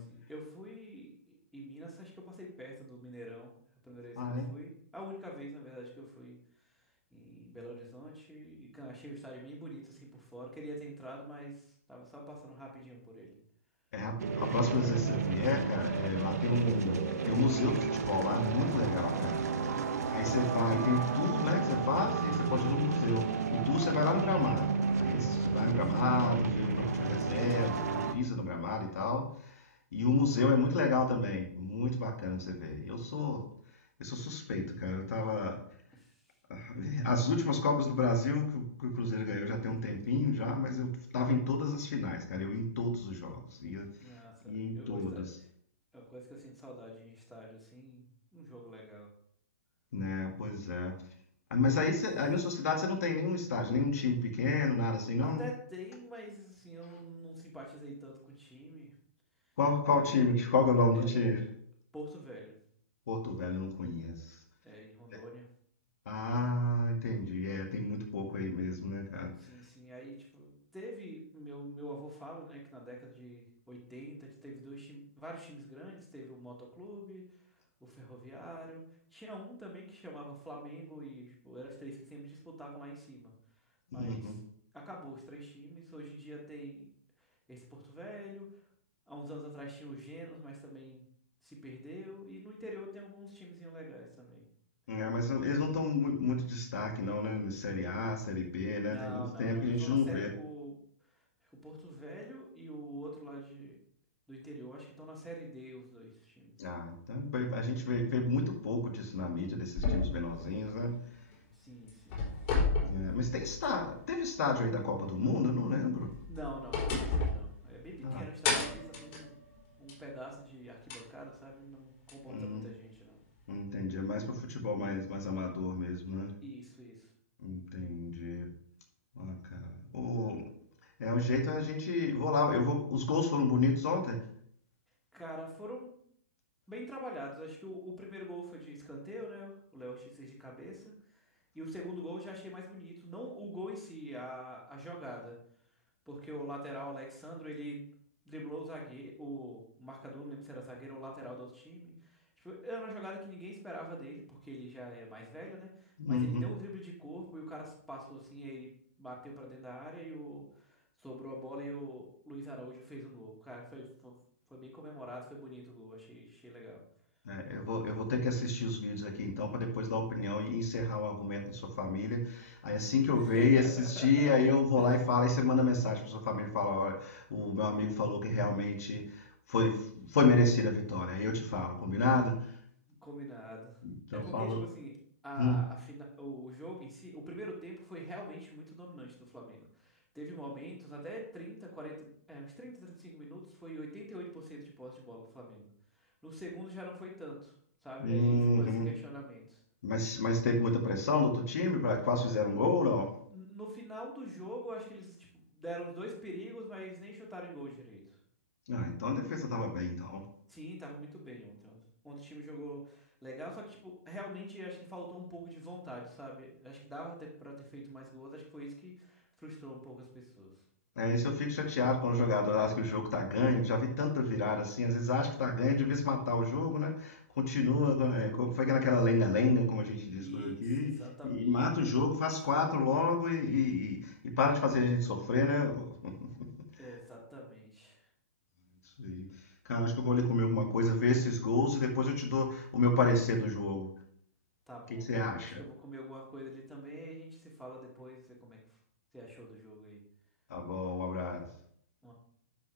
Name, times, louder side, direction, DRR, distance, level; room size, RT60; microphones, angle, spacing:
voice 1, 0.0-3.5 3.8-6.4 7.1-13.3 19.6-20.7 25.5-26.0 30.1-30.8 35.9-36.1 41.2-41.6 44.0-45.3 45.9-48.1 48.3-49.1 55.2-58.9 59.8-60.4 60.9-61.3 61.9-62.5 64.6-65.5 69.4-77.2 77.8-78.8 79.1-83.3 83.9-84.4 84.7-86.9 87.5-88.6 89.1-91.0 91.4-94.4 98.9-100.7 101.6-103.8 104.3-106.5 111.5-112.2 116.3-119.3 119.8-123.2 126.4-127.1 135.1-135.9 136.7-141.2 141.5-145.4 146.1-147.9 148.3-158.7 159.0-164.1 164.5-166.8 172.9-174.3 174.8-174.9 182.9-183.8 184.1-184.9 185.2-195.7 196.0-197.5 197.8-199.6 203.3-208.2 210.5-220.5 230.2-232.4 236.8-238.1 244.7-248.6 249.1-250.0 252.0-252.1, equal, ahead, -3 dB, 2.1 m, -46 dB
voice 2, 4.2-4.5 13.9-19.4 20.1-23.2 23.5-29.5 29.9-33.4 34.0-35.6 36.5-43.9 44.5-45.4 49.9-50.9 51.5-55.4 59.6-61.4 63.1-64.4 66.1-69.3 83.9-84.4 94.9-100.3 106.6-110.9 112.8-116.1 118.0-118.2 122.3-122.7 123.5-126.3 127.4-128.5 129.1-130.4 131.0-134.2 156.0-156.4 167.2-182.3 183.8-184.6 185.4-185.6 198.0-198.9 199.8-203.1 208.7-210.2 221.0-230.9 231.2-236.5 239.0-239.3 239.7-243.9 245.1-245.6 250.5-251.5, left 3 dB, 70° left, 3 dB, 1.9 m, -31 dB
sound 1, 14.2-28.1, right 5 dB, 85° right, 0.9 m, -32 dB
sound 2, 109.8-111.5 111.9-113.9 114.2-114.3 116.0-118.1 118.4-120.1 120.9-121.0 122.1-122.2, left 3 dB, 45° left, 4.0 m, -33 dB
11.0 x 6.1 x 3.3 m, 0.62 s
hypercardioid pair, 140°, 8 cm